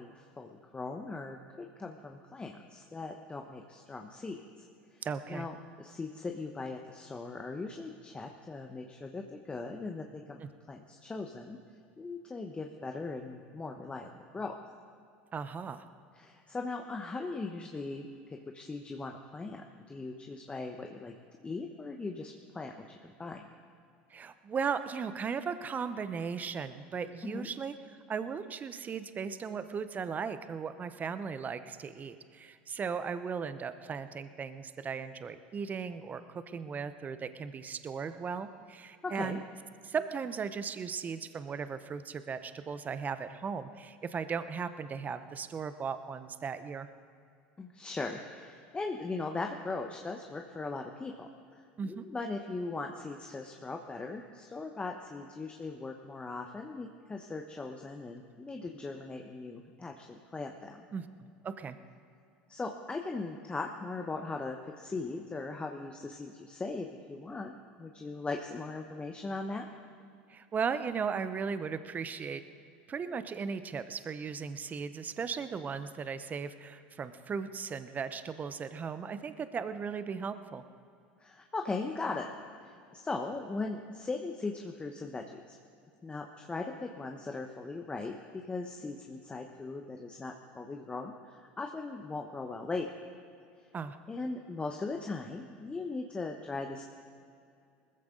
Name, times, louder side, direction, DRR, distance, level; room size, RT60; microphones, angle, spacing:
voice 1, 0.0-4.6 4.9-5.0 5.3-10.4 10.7-11.6 12.0-14.6 16.1-21.1 21.4-23.4 27.3-27.5 39.0-39.4 47.6-60.9 62.5-67.5 67.8-69.7 81.2-82.3 82.6-85.6 86.0-92.9 94.1-96.8, left 3 dB, 20° left, 3 dB, 1.1 m, -39 dB
voice 2, 5.0-5.5 10.4-10.5 15.3-15.8 24.1-27.8 28.1-39.4 39.8-46.9 51.8-52.0 60.9-61.0 61.4-61.8 70.3-72.4 72.9-80.6 93.7-94.0, right 6 dB, 30° right, 11 dB, 0.8 m, -37 dB
20.0 x 14.0 x 3.9 m, 2.4 s
hypercardioid pair, 85°, 6 cm